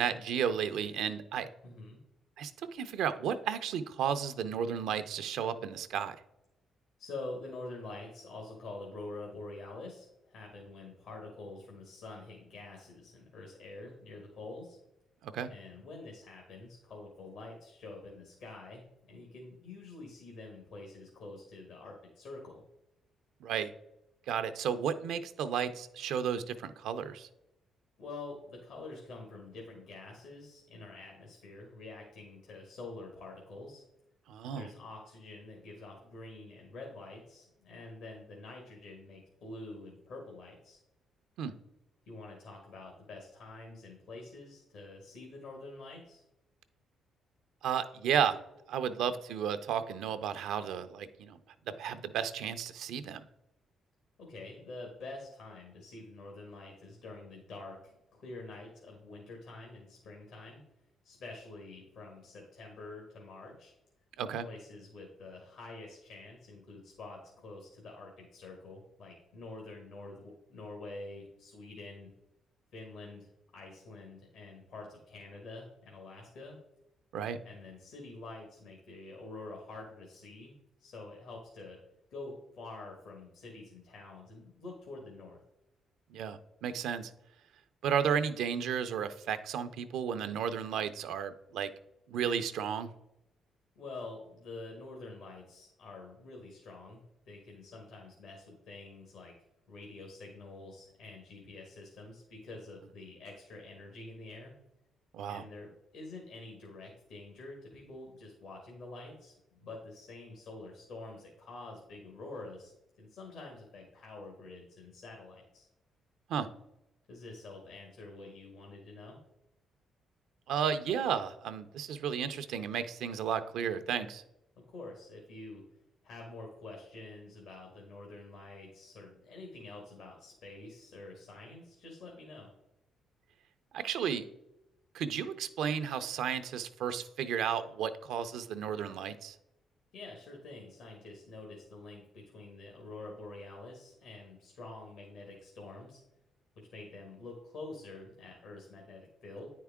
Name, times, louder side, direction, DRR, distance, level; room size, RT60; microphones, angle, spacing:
voice 1, 0.0-1.5 2.4-6.2 15.2-15.5 23.4-23.7 24.3-27.3 34.3-34.7 41.4-41.5 47.6-48.4 48.7-51.4 51.8-53.2 64.2-64.5 77.1-77.4 86.1-87.1 87.8-91.7 92.1-92.9 105.1-105.4 116.3-116.5 120.5-124.2 133.7-134.2 134.9-139.4, right 8 dB, 80° right, 10 dB, 0.5 m, -33 dB
voice 2, 1.6-2.0 7.0-14.8 15.5-22.6 28.0-33.8 34.5-40.8 42.1-46.2 54.2-60.6 61.0-63.7 64.4-72.1 72.7-76.6 77.4-81.8 82.1-85.4 93.7-99.3 99.7-104.5 105.3-115.7 117.1-119.2 124.7-125.6 126.0-132.5 139.9-146.0 146.5-149.5, left 2 dB, 80° left, 0 dB, 1.6 m, -47 dB
9.4 x 4.7 x 3.5 m, 0.90 s
cardioid pair, 90°, 0 cm